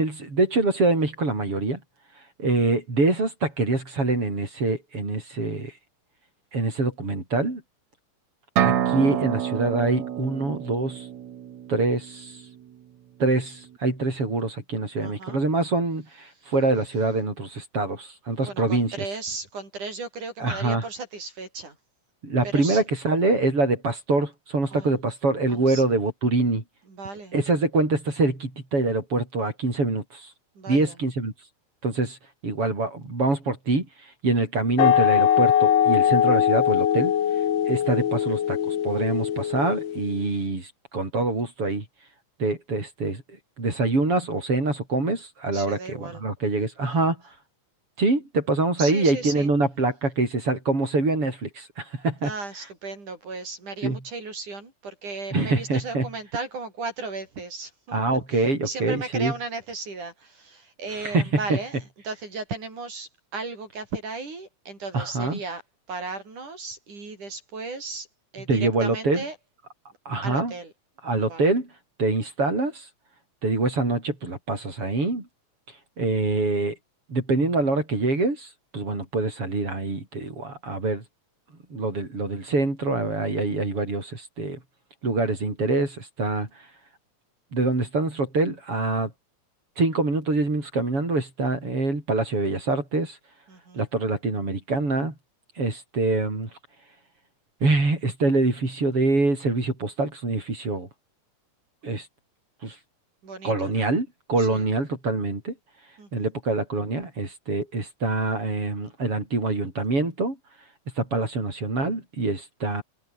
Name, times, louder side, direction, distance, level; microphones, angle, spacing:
voice 1, 0.0-1.8 2.4-5.7 6.5-7.6 8.6-11.1 11.7-12.4 13.2-19.0 20.4-20.8 22.2-26.6 27.3-30.3 30.7-31.3 31.8-32.2 32.4-33.9 34.2-37.1 37.7-41.8 42.4-43.2 43.6-47.2 48.0-52.3 53.8-54.0 55.3-56.1 57.9-59.3 60.9-61.6 64.9-65.4 68.5-69.2 70.1-70.5 71.0-71.7 72.0-72.9 73.4-75.3 76.0-76.8 77.1-81.0 81.7-84.6 85.0-86.5 87.5-89.1 89.8-93.2 93.7-95.1 95.6-96.5 97.6-100.9 101.8-102.1 102.6-102.8 103.4-105.5 106.1-110.4 111.0-112.8, right 3 dB, 45° right, 7.6 m, -25 dB
sound 1, 8.6-12.3, right 10 dB, 65° right, 2.8 m, -27 dB
voice 2, 15.0-15.4 18.4-21.8 22.4-22.9 24.7-24.9 25.5-25.8 26.9-27.4 30.6-31.0 45.5-46.2 48.8-49.5 52.2-65.6 65.9-68.1 68.3-69.4 70.2-70.7 71.3-71.4 93.5-93.8 103.2-103.9 104.4-104.7 106.0-106.3, right 3 dB, 85° right, 8.8 m, -36 dB
sound 2, 34.8-40.2, left 9 dB, 55° left, 1.5 m, -21 dB
omnidirectional pair, 3.4 m